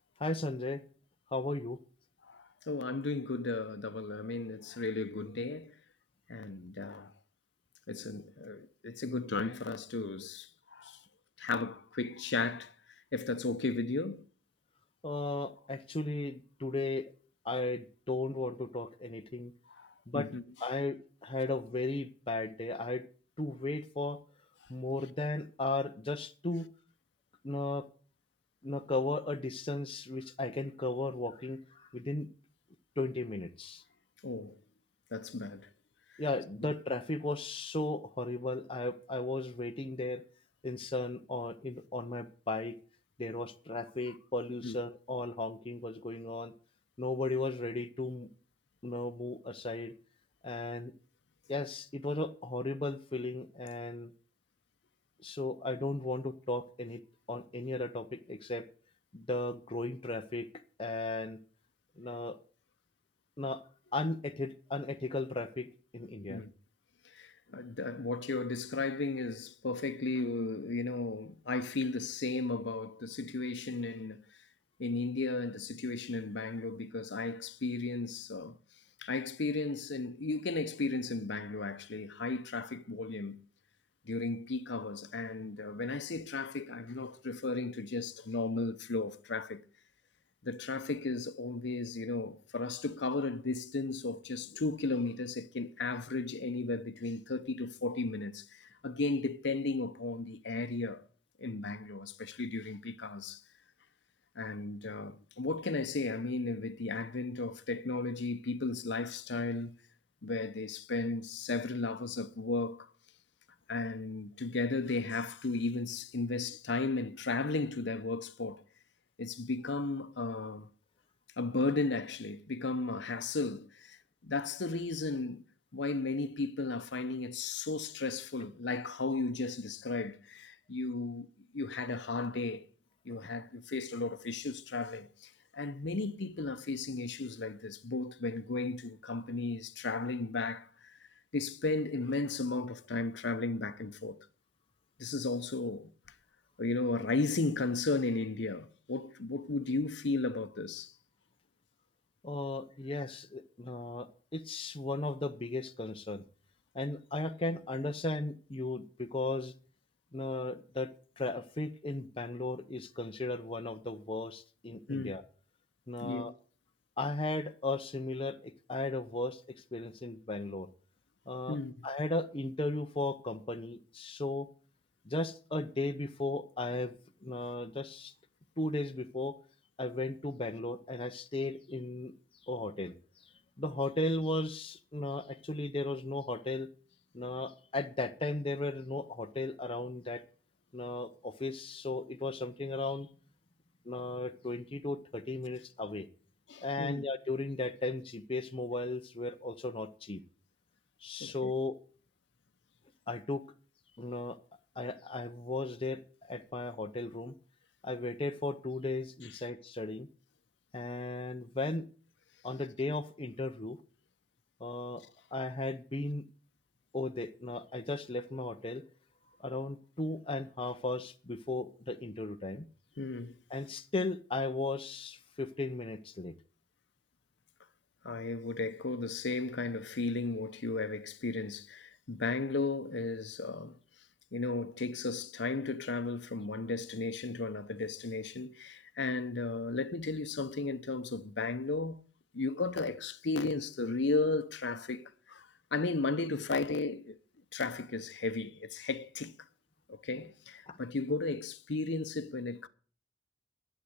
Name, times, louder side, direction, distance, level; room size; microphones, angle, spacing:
voice 1, 0.2-0.8 1.3-1.8 15.0-17.1 17.4-19.5 20.1-20.3 20.6-23.0 23.4-24.2 24.7-26.7 27.4-27.9 28.6-32.3 33.0-33.8 36.2-40.2 40.6-42.7 43.2-46.5 47.0-48.3 48.8-49.9 50.4-50.9 51.5-54.1 55.2-57.0 57.3-58.7 59.1-60.5 60.8-61.4 62.0-62.4 63.4-63.6 63.9-65.7 65.9-66.4 152.2-156.2 156.7-159.5 160.1-165.2 165.9-166.3 167.0-169.4 169.7-170.7 171.3-171.6 171.8-174.5 175.1-176.9 177.2-178.1 178.6-179.4 179.8-182.1 182.5-182.9 183.6-186.7 187.1-190.2 190.7-193.1 193.9-196.1 196.6-200.2 201.0-201.8 203.1-203.4 204.0-204.4 204.8-207.3 207.8-210.1 210.7-211.8 212.4-213.8 214.6-215.0 215.3-216.2 216.9-218.8 219.4-222.7 223.5-226.3 250.7-250.8, left 2 dB, 30° left, 0.7 m, -36 dB
voice 2, 2.2-5.7 6.3-7.1 7.9-11.0 11.4-12.7 13.1-14.3 19.8-20.4 34.2-34.6 35.1-35.7 36.1-36.2 44.6-44.8 66.3-66.5 67.0-74.2 74.8-78.6 79.0-83.4 84.1-89.6 90.4-101.0 101.4-103.4 104.4-109.8 110.2-112.9 113.7-118.6 119.2-120.7 121.4-124.0 124.2-125.4 125.7-131.3 131.5-132.6 133.0-144.3 145.0-145.9 146.6-150.9 164.9-165.1 166.0-166.3 171.5-171.7 196.5-197.1 201.2-201.5 223.0-223.4 228.0-233.8 234.3-242.0 242.3-247.2 247.5-249.3 249.9-252.7, left 3 dB, 70° left, 0.8 m, -35 dB
11.5 x 8.1 x 8.0 m
head